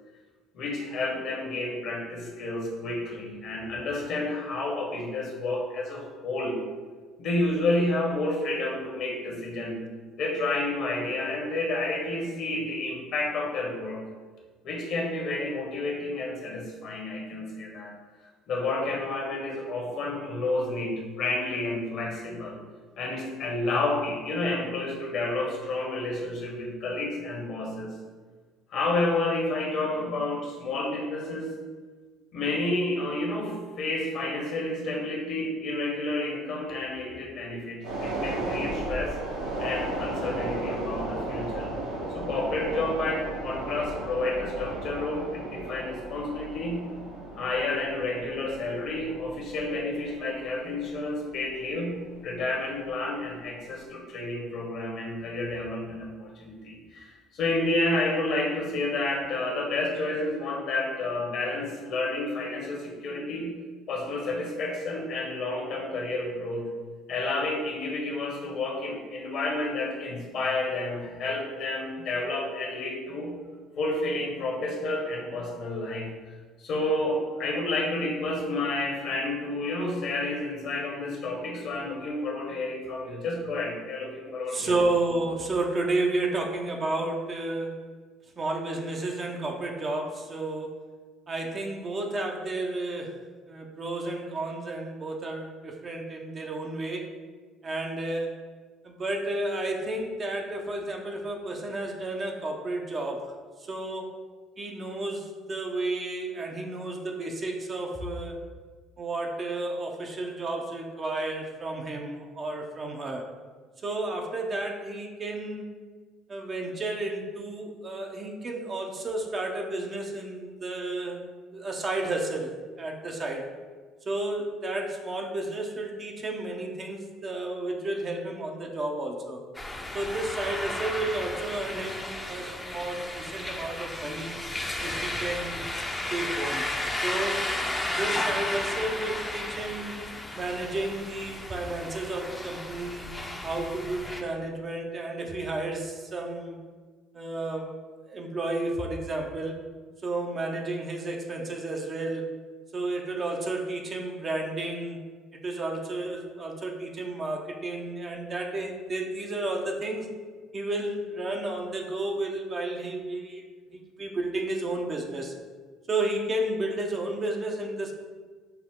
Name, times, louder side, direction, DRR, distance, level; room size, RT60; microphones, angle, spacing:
voice 1, 0.5-6.6 7.2-9.8 10.2-14.0 14.6-17.9 18.5-22.6 23.0-27.9 28.7-31.5 32.3-39.2 39.6-41.7 42.1-46.9 47.3-63.5 63.9-66.7 67.1-73.3 73.8-76.1 76.6-84.7, left 2 dB, 60° left, -1 dB, 1.0 m, -30 dB
sound 1, 37.8-52.4 52.7-52.9, right 2 dB, 80° right, 1.4 m, -35 dB
voice 2, 84.5-87.8 88.4-90.8 91.3-93.2 93.5-97.1 97.6-98.4 98.8-103.3 103.7-104.1 104.6-108.4 109.0-113.3 113.8-115.7 116.3-121.2 121.5-123.4 124.1-129.4 129.9-134.4 134.8-135.6 136.1-137.5 138.0-140.0 140.3-143.1 143.4-146.6 147.1-147.8 148.1-149.6 150.0-152.4 152.7-155.0 155.4-160.1 160.5-163.4 163.7-165.3 165.9-167.9, right 2 dB, 40° right, 1 dB, 0.6 m, -32 dB
sound 2, 129.5-144.2, left 1 dB, 10° left, 0.6 m, -33 dB
5.6 x 2.1 x 3.6 m, 1.5 s
hypercardioid pair, 65°, 0 cm